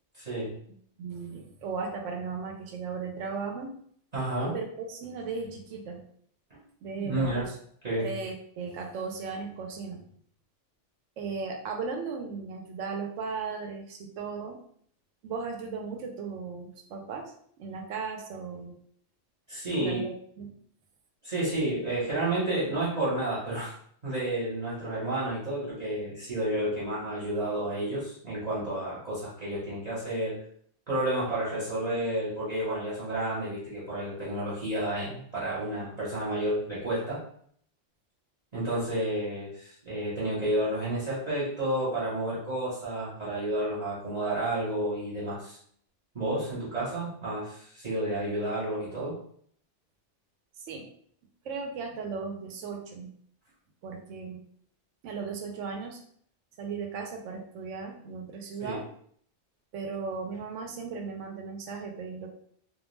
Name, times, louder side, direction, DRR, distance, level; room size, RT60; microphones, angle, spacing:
voice 1, 0.1-0.5 4.1-4.6 6.5-6.6 7.0-7.4 7.8-8.1 19.5-20.0 21.2-23.7 24.0-30.4 30.9-37.2 38.5-45.6 46.1-49.2 58.6-58.8, right 1 dB, 40° right, -9 dB, 0.9 m, -31 dB
voice 2, 1.0-3.8 4.5-6.0 6.8-7.6 8.0-10.0 11.2-14.6 15.2-17.3 17.6-18.8 19.7-20.5 50.6-50.9 51.4-53.1 53.8-54.4 55.0-56.0 56.6-58.8 59.7-62.3, right 5 dB, 85° right, 3 dB, 0.9 m, -36 dB
2.3 x 2.2 x 3.1 m, 0.62 s
omnidirectional pair, 1.2 m